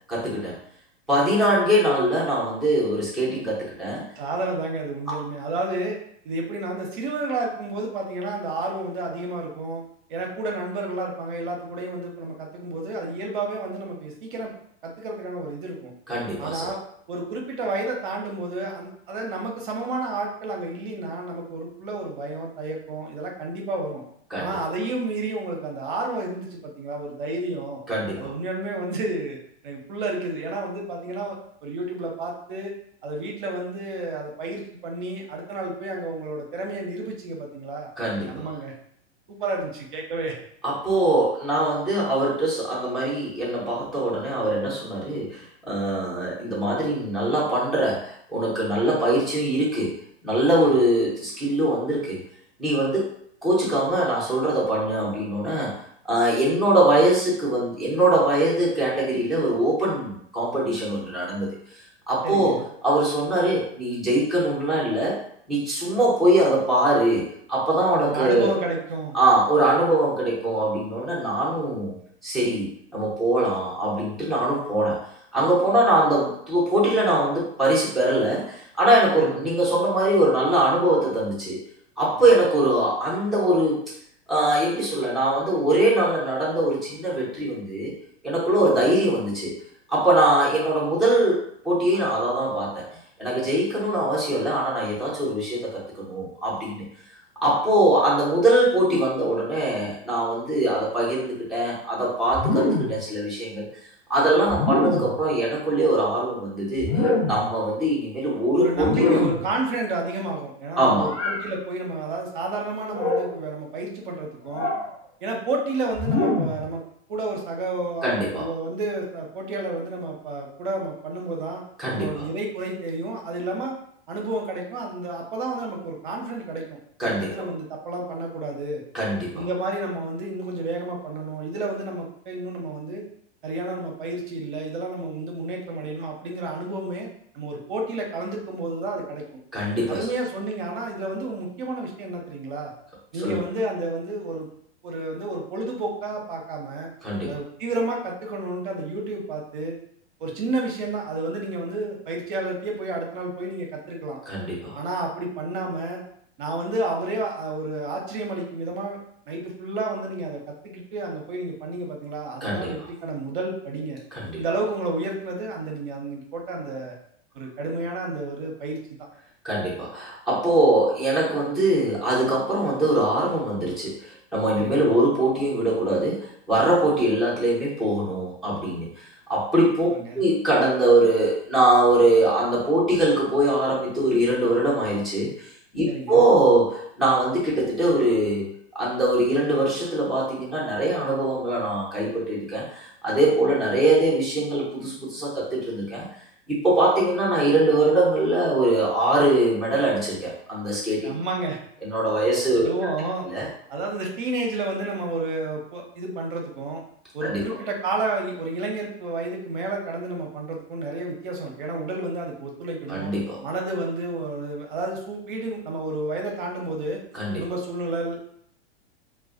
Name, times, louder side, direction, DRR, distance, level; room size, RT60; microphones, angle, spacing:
voice 1, 0.1-0.5 1.1-4.0 5.1-5.2 16.1-16.7 24.3-24.6 27.9-28.3 38.0-38.5 40.6-49.9 50.2-52.2 52.6-53.0 53.4-55.7 56.1-61.5 62.1-62.6 62.8-65.2 65.5-68.5 69.1-71.9 72.2-75.0 75.3-81.6 82.0-83.8 84.3-87.9 88.2-89.5 89.9-92.9 93.2-96.8 97.4-103.7 104.1-106.9 107.2-109.2 110.8-111.1 118.0-118.5 121.8-122.3 127.0-127.3 128.9-129.4 139.5-140.0 143.2-143.4 147.0-147.3 154.3-154.8 162.4-162.9 164.1-164.4 169.4-179.9 180.1-188.5 188.7-196.0 196.5-201.1 201.8-202.7 203.2-203.5 207.2-207.4 212.9-213.4 217.1-217.4, right 1 dB, ahead, -9 dB, 0.7 m, -22 dB
voice 2, 4.2-6.0 6.2-9.8 10.1-14.5 14.8-15.9 16.4-16.8 17.1-24.0 24.4-27.8 28.2-29.4 29.6-32.7 33.0-37.9 38.3-38.7 39.3-40.4 48.8-49.0 50.6-50.7 62.2-62.6 68.0-69.2 79.2-79.6 82.2-82.3 104.4-104.6 108.6-114.7 115.2-116.8 117.1-118.1 118.3-121.6 121.9-123.7 124.1-128.8 129.3-133.0 133.4-137.1 137.3-139.2 139.9-142.7 143.1-144.5 144.8-146.9 147.3-149.8 150.2-154.2 154.7-156.0 156.4-159.0 159.3-164.0 164.3-167.0 167.3-168.8 174.6-174.9 179.9-180.2 185.9-186.2 201.0-201.6 202.6-203.3 203.7-206.8 207.1-213.1 213.4-217.0 217.3-218.2, right 2 dB, 50° right, 1 dB, 0.6 m, -30 dB
sound 1, 102.3-103.0 104.5-105.2 106.8-107.5 108.8-109.5 111.1-111.4 112.9-113.3 114.5-114.9 116.0-116.6, left 2 dB, 35° left, 0.8 m, -24 dB
2.3 x 2.2 x 2.5 m, 0.67 s
figure-of-eight pair, 105°, 34 cm